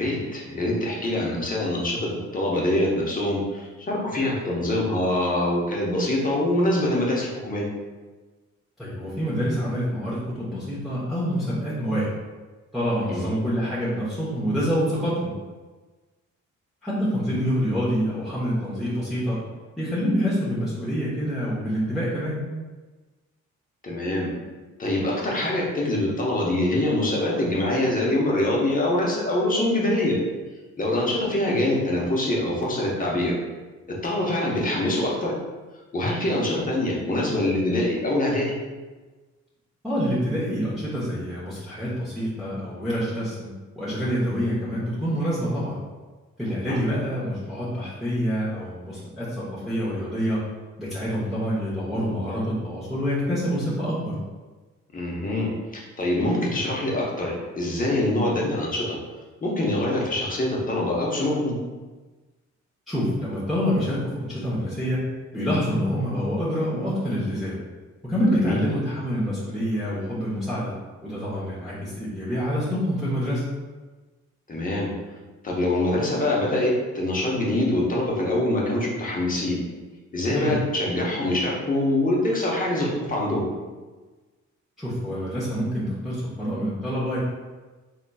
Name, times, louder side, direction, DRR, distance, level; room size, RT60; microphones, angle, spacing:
voice 1, 0.0-7.6 13.1-13.4 23.8-24.3 24.8-30.2 30.8-33.3 34.0-35.3 35.9-38.5 46.7-46.8 54.9-55.5 56.0-59.0 59.4-61.5 68.4-68.6 74.5-74.9 75.4-79.6 80.1-83.5, left 1 dB, 25° left, -3 dB, 1.0 m, -24 dB
voice 2, 8.8-12.1 12.7-15.3 16.8-19.4 19.8-22.4 39.8-43.5 43.8-45.8 46.4-50.4 50.8-54.1 62.9-65.0 65.3-67.6 68.0-70.7 71.0-73.4 80.3-80.5 84.8-87.2, equal, ahead, -10 dB, 0.9 m, -26 dB
4.0 x 2.9 x 2.3 m, 1.3 s
cardioid pair, 90°, 30 cm